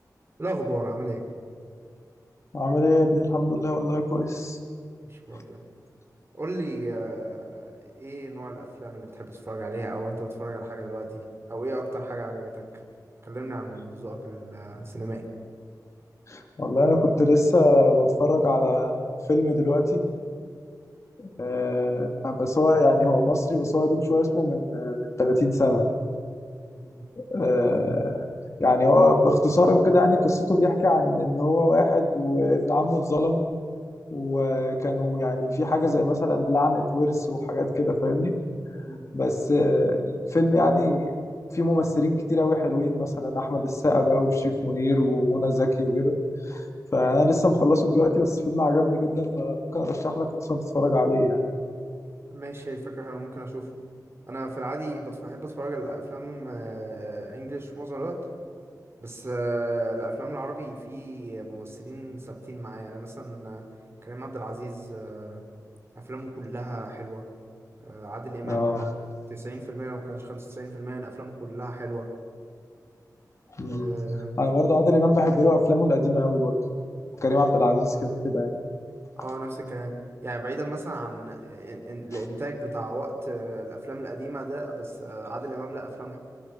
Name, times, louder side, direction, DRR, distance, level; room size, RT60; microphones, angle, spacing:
voice 1, 0.4-1.2 5.0-5.6 6.3-11.2 11.5-12.6 13.2-15.2 26.8-27.0 38.8-39.0 52.3-53.7 54.3-58.2 59.0-63.6 64.0-65.4 66.0-67.2 67.8-72.1 73.7-74.3 77.3-77.4 79.2-79.9 80.2-86.2, right 1 dB, 40° right, 2 dB, 4.3 m, -34 dB
voice 2, 2.5-4.6 14.1-14.2 16.3-20.0 21.2-25.9 27.2-28.2 28.6-33.4 34.1-38.3 39.1-41.1 41.5-46.1 46.5-46.6 46.9-51.4 68.4-68.8 73.6-73.9 74.4-76.5 77.2-78.5, left 1 dB, 45° left, 3 dB, 3.0 m, -22 dB
26.0 x 26.0 x 6.3 m, 2.1 s
wide cardioid pair, 75°, 7 cm